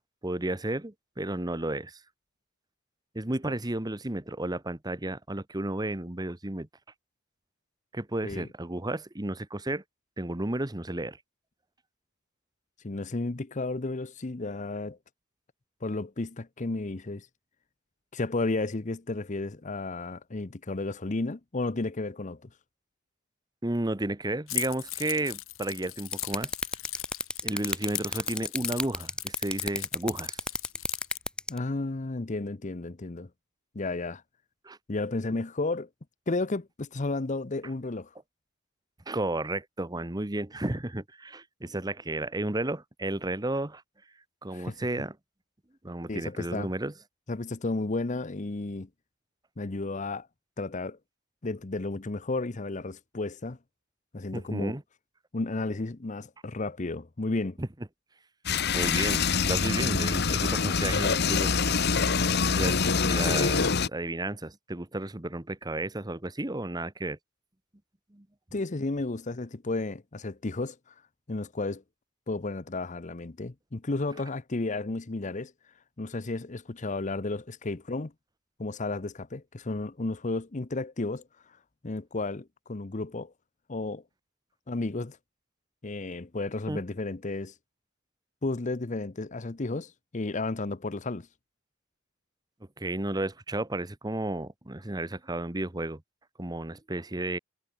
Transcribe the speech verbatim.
Podría ser, pero no lo es. Es muy parecido a un velocímetro o la pantalla o lo que uno ve en un velocímetro. ¿Qué puede ser? Eh, Agujas y no sé coser. Tengo números y no sé leer. si no es el indicador de velocidad, por lo pista que me dices, quizá podría decir que te refieres a el indicador de gasolina o no tiene que ver con autos. No tiene que ver. Digamos que para guiarte un poco más, el velocímetro solo tiene una aguja. Este dice agujas. Ah, entiendo, entiendo, entiendo. Ya, ya. Ya lo pensé mejor. Creo que estás hablando de un reloj. Correcto, Juan, muy bien. Esa es la que era. ¿Eh, un reloj? El reloj, como sea, como Sí, tiene esa pues los pista, números. esa pista estuvo muy buena y me ayudó a tratar de entenderlo mucho mejor y saber la respuesta, haciendo Ujú. como un análisis más rápido. Muy bien. Muy bien, vas muy bien. Me gusta cómo te dan las, las, las adivinanzas. ¿Te gusta resolver rompecabezas o algo así o nada que ver? Sí, sí, sí, me gusta este tipo de acertijos en los cuales puedo poner a trabajar la mente. Incluso otras actividades muy similares. No sé si has escuchado hablar de los escape room, como salas de escape, que son unos juegos interactivos en el cual con un grupo o amigos eh, puedes resolver Mm. diferentes puzzles, diferentes acertijos e ir avanzando por las salas. Ok, no lo he escuchado. Parece como un escenario sacado de un videojuego, como una especie de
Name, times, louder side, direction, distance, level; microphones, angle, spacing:
voice 1, 0.2-2.0 3.1-6.7 7.9-9.8 10.2-11.2 23.6-26.5 27.4-30.4 34.6-34.8 39.1-43.8 44.4-45.1 45.8-46.9 54.3-54.8 57.6-57.7 58.7-61.6 62.5-62.8 63.0-67.2 68.1-68.2 86.7-86.8 92.8-96.0 96.4-97.4, right 1 dB, 20° right, 1.2 m, -32 dB
voice 2, 12.8-15.0 15.8-17.3 18.1-22.4 31.5-33.3 33.7-34.2 34.9-35.9 36.3-38.1 44.5-44.8 46.1-46.7 47.3-48.9 49.6-50.3 50.6-51.0 51.4-53.6 54.1-54.8 55.3-57.6 68.5-70.9 71.3-71.8 72.3-75.5 76.0-78.1 78.6-81.2 81.8-83.3 83.7-84.0 84.7-85.2 85.8-87.5 88.4-91.3, left 2 dB, 35° left, 0.8 m, -33 dB
Keys jangling, 24.5-31.2, left 17 dB, 75° left, 2.1 m, -38 dB
Carpenters Brace Ratchet, 26.1-31.6, left 2 dB, 5° left, 1.2 m, -29 dB
sound 1, 58.5-63.9, left 5 dB, 50° left, 1.2 m, -25 dB
head